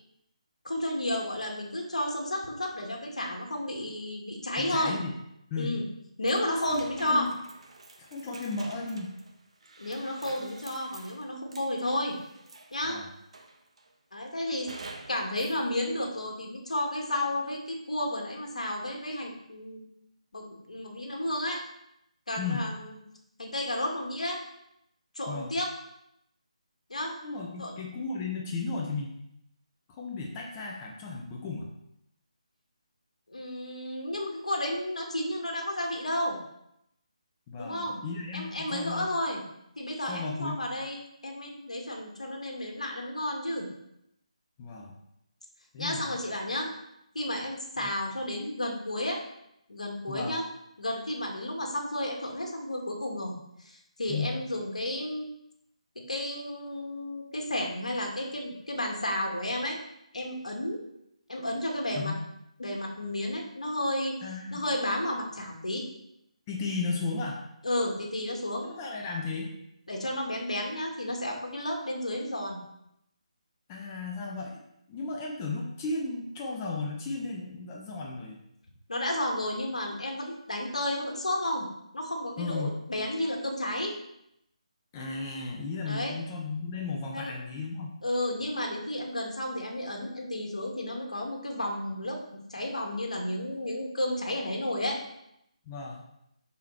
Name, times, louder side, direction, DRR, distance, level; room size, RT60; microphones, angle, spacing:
voice 1, 0.6-5.0 5.6-5.8 6.2-7.3 9.8-12.2 12.7-13.0 14.1-14.7 15.1-19.8 20.3-21.6 22.3-23.0 23.4-24.4 25.1-25.7 26.9-27.2 27.6-27.7 33.3-36.4 37.6-38.0 38.3-39.4 39.8-43.7 45.8-46.7 47.1-49.2 49.7-50.4 50.8-53.3 53.6-55.3 56.1-59.8 60.1-60.8 61.3-62.1 62.6-64.2 64.5-65.9 67.6-68.7 69.9-72.6 78.9-81.7 81.9-83.9 85.8-86.1 87.1-87.3 88.0-95.0, left 1 dB, 75° left, 0 dB, 2.3 m, -32 dB
voice 2, 4.6-5.1 5.5-5.8 6.5-7.4 8.0-9.1 12.8-13.1 22.4-22.7 25.3-25.5 27.2-29.1 29.9-31.7 37.5-39.1 40.1-40.6 44.6-44.9 45.7-46.1 47.8-47.9 50.1-50.4 54.1-54.3 61.9-62.2 64.2-64.6 66.5-67.4 68.6-69.5 73.7-74.6 74.9-78.4 82.4-82.8 84.9-88.0 95.7-96.0, left 3 dB, 20° left, -1 dB, 1.0 m, -34 dB
sound 1, 6.2-12.9 13.3-13.9 14.7-15.6, right 3 dB, 55° right, 1.2 m, -48 dB
7.4 x 6.3 x 4.3 m, 0.79 s
figure-of-eight pair, 150°, 4 cm